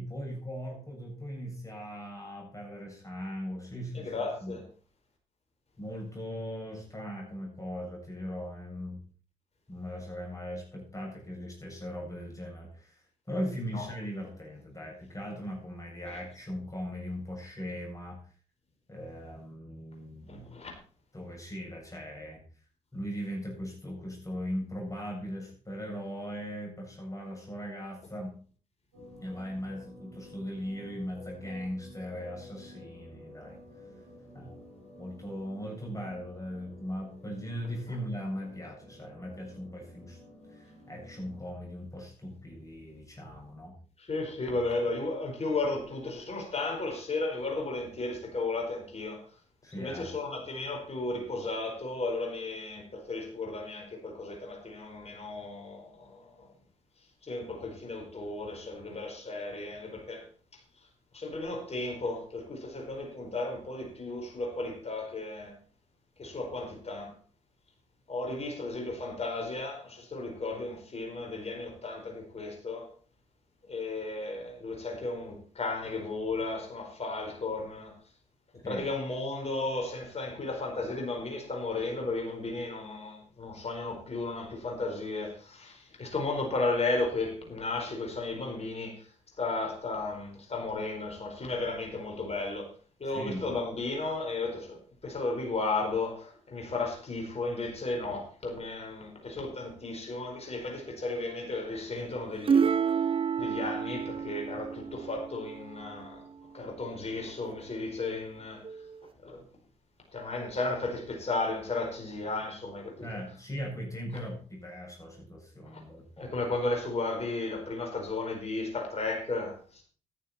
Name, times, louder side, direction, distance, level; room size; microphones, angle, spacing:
voice 1, 0.0-4.6 5.8-9.0 9.7-18.2 18.9-20.5 21.1-22.4 22.9-28.4 29.2-33.6 34.3-34.5 35.0-40.2 40.5-43.7 44.5-44.6 49.6-50.1 78.6-78.9 93.0-93.5 113.0-116.3, equal, 20° left, 7.5 m, -39 dB
voice 2, 3.9-4.6 13.7-13.9 20.3-20.7 44.0-49.2 49.8-56.5 57.2-60.3 60.5-60.6 61.1-65.5 66.2-67.1 68.1-72.9 73.7-78.0 78.5-89.1 89.4-92.7 93.0-102.7 103.4-106.3 106.5-108.6 109.2-109.4 110.1-113.1 115.7-115.8 116.2-119.8, left 2 dB, 40° left, 4.8 m, -34 dB
sound 1, 28.9-41.4, left 1 dB, 90° right, 5.8 m, -52 dB
sound 2, 102.5-106.1 108.6-109.1, right 6 dB, 35° right, 0.7 m, -29 dB
14.0 x 10.5 x 4.4 m
hypercardioid pair, 40°, 17 cm